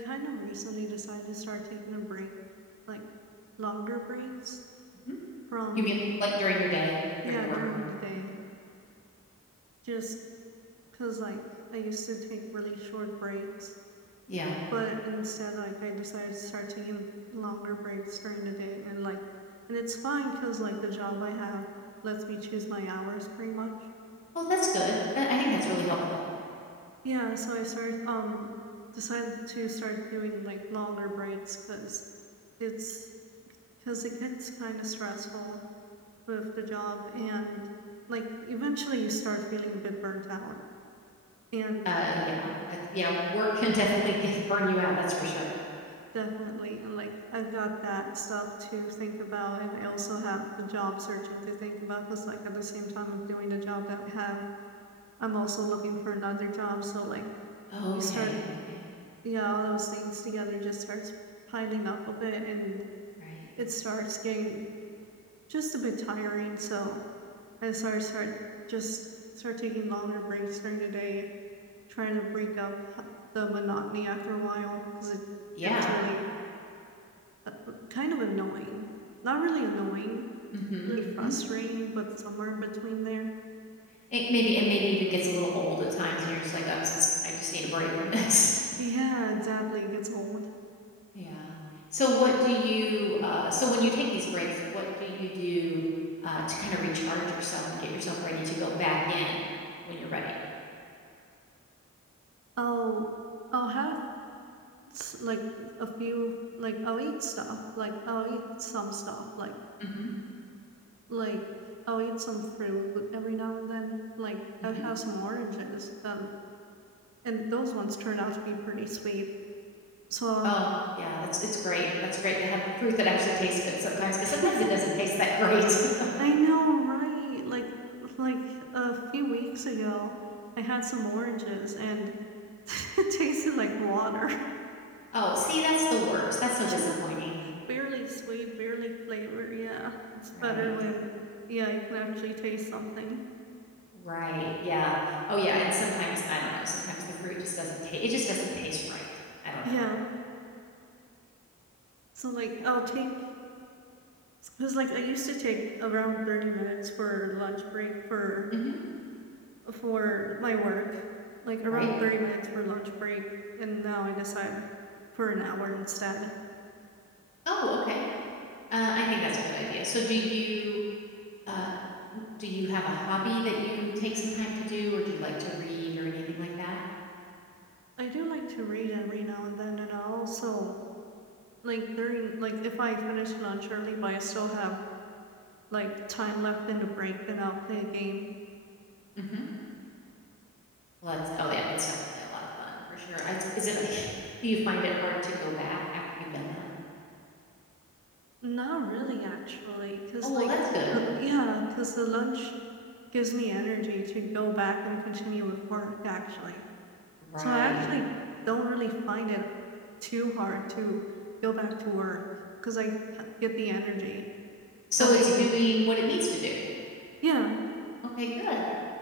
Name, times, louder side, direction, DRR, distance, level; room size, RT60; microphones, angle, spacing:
voice 1, 0.0-2.3 2.9-3.0 3.6-4.6 5.5-6.0 7.2-8.3 9.8-10.1 11.0-11.4 11.7-13.7 14.7-17.0 17.3-19.2 19.7-21.6 22.0-23.7 27.0-28.5 28.9-32.0 32.6-33.0 33.9-35.6 36.3-37.6 38.1-40.6 41.5-41.9 46.1-54.4 55.2-57.2 57.9-58.4 59.2-61.0 61.5-62.8 63.6-64.7 65.5-67.0 67.6-68.3 68.7-69.0 69.4-71.3 71.9-72.7 73.3-75.2 75.6-76.2 77.7-78.9 79.2-80.2 80.9-83.3 88.8-90.4 102.6-103.0 103.5-104.0 104.9-106.3 106.6-109.5 111.1-111.4 111.9-116.3 117.2-119.3 120.1-120.5 124.3-124.7 126.2-127.7 128.0-128.4 128.7-130.1 130.6-132.1 132.7-134.5 136.8-136.9 137.7-139.9 140.4-141.1 141.5-143.2 149.6-150.0 152.2-153.1 154.6-158.5 159.6-161.0 161.4-163.2 163.6-164.6 165.1-166.3 178.0-180.8 181.6-184.8 185.7-188.2 198.4-200.5 200.9-202.5 203.1-206.6 207.4-208.1 208.5-209.5 210.0-211.0 211.4-212.2 212.6-214.2 215.0-215.4 217.2-217.6, right 3 dB, 85° right, 6 dB, 0.6 m, -32 dB
voice 2, 5.7-7.0 7.3-7.8 8.1-8.2 14.3-14.6 24.3-26.2 41.8-45.5 57.7-58.4 58.7-58.8 63.2-63.5 75.6-75.9 80.5-81.0 81.2-81.3 84.1-88.5 91.1-91.6 91.9-95.8 96.2-99.5 99.9-100.3 109.8-110.1 114.8-114.9 120.4-120.7 121.0-125.8 135.1-137.4 140.3-140.7 143.9-149.1 149.4-149.7 158.5-158.8 161.7-161.9 167.5-168.0 168.7-170.8 171.5-171.7 172.1-176.8 189.2-189.5 191.0-196.7 200.2-201.0 207.2-207.8 214.9-216.6 218.2-218.6, left 1 dB, 35° left, -3 dB, 1.2 m, -29 dB
7.4 x 4.7 x 5.6 m, 2.5 s
head